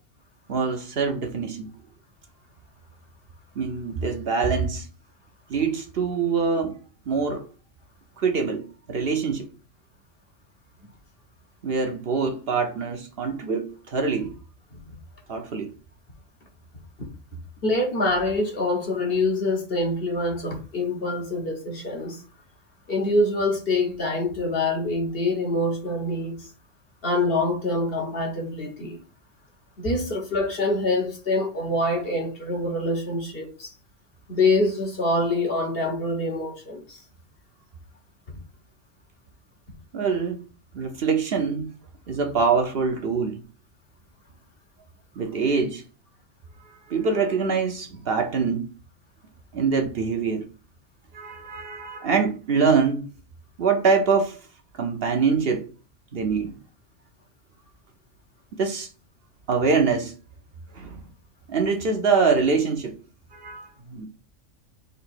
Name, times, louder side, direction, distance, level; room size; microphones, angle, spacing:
voice 1, 0.5-1.7 3.6-4.9 5.5-6.8 7.1-7.4 8.2-9.5 11.6-14.3 15.3-15.7 39.9-40.4 40.7-41.7 42.1-43.4 45.2-45.8 46.6-48.7 49.5-50.4 51.1-53.1 53.6-54.4 54.8-55.7 56.1-56.5 58.5-58.9 59.5-60.1 60.7-61.0 61.5-63.0 63.3-64.1, right 5 dB, 55° right, 0.9 m, -24 dB
voice 2, 17.6-22.2 22.9-26.4 27.0-29.0 29.8-33.7 34.3-37.0, left 2 dB, 50° left, 1.3 m, -25 dB
3.9 x 2.9 x 4.4 m
omnidirectional pair, 1.3 m